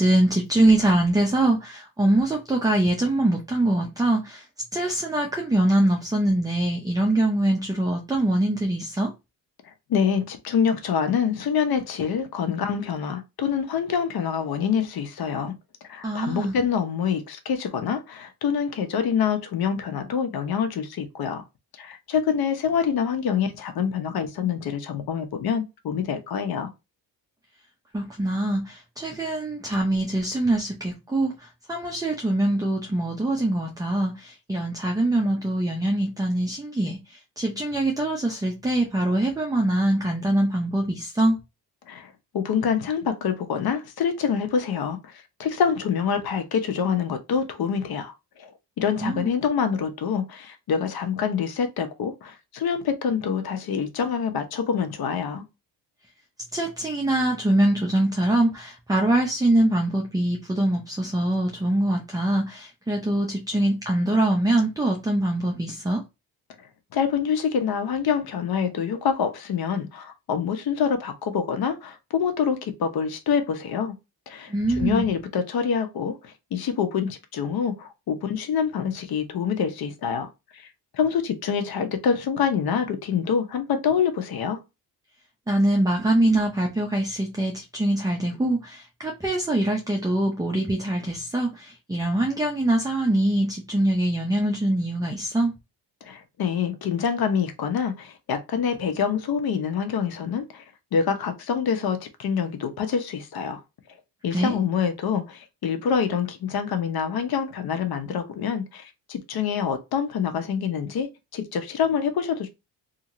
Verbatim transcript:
요즘 집중이 잘 안 돼서 업무 속도가 예전만 못한 것 같아 스트레스나 큰 변화는 없었는데 이런 경우엔 주로 어떤 원인들이 있어? 네, 집중력 저하는 수면의 질, 건강 변화 또는 환경 변화가 원인일 수 있어요. 아, 반복되는 업무에 익숙해지거나 또는 계절이나 조명 변화도 영향을 줄 수 있고요. 최근에 생활이나 환경에 작은 변화가 있었는지를 점검해 보면 도움이 될 거예요. 그렇구나. 최근 잠이 들쑥날쑥했고 사무실 조명도 좀 어두워진 것 같아. 이런 작은 변화도 영향이 있다니 신기해. 집중력이 떨어졌을 때 바로 해볼 만한 간단한 방법이 있어? 오 분간 창밖을 보거나 스트레칭을 해보세요. 책상 조명을 밝게 조정하는 것도 도움이 돼요. 이런 작은 어. 행동만으로도 뇌가 잠깐 리셋되고 수면 패턴도 다시 일정하게 맞춰보면 좋아요. 스트레칭이나 조명 조정처럼 바로 할 수 있는 방법이 부담 없어서 좋은 것 같아. 그래도 집중이 안 돌아오면 또 어떤 방법이 있어? 짧은 휴식이나 환경 변화에도 효과가 없으면 업무 순서를 바꿔보거나 포모도로 기법을 시도해 보세요. 중요한 음, 일부터 처리하고 이십오 분 집중 후 오 분 쉬는 방식이 도움이 될 수 있어요. 평소 집중이 잘 됐던 순간이나 루틴도 한번 떠올려 보세요. 나는 마감이나 발표가 있을 때 집중이 잘 되고 카페에서 일할 때도 몰입이 잘 됐어. 이런 환경이나 상황이 집중력에 영향을 주는 이유가 있어? 네, 긴장감이 있거나 약간의 배경 소음이 있는 환경에서는 뇌가 각성돼서 집중력이 높아질 수 있어요. 일상 그래? 업무에도 일부러 이런 긴장감이나 환경 변화를 만들어 보면 집중에 어떤 변화가 생기는지 직접 실험을 해보셔도 좋아요.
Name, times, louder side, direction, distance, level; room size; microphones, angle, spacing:
voice 1, 0.0-4.4 4.7-9.1 16.0-16.6 27.9-41.4 48.9-49.3 56.5-66.0 74.5-75.1 85.5-95.5 104.3-104.6, right 1 dB, 10° right, 0.6 m, -23 dB
voice 2, 9.9-15.5 15.8-21.4 21.8-26.7 41.9-48.5 48.8-55.4 66.9-73.9 74.3-80.7 80.9-84.6 96.0-100.6 100.9-103.6 104.2-112.5, left 7 dB, 60° left, 0.8 m, -26 dB
2.9 x 2.7 x 2.6 m
cardioid pair, 85°, 41 cm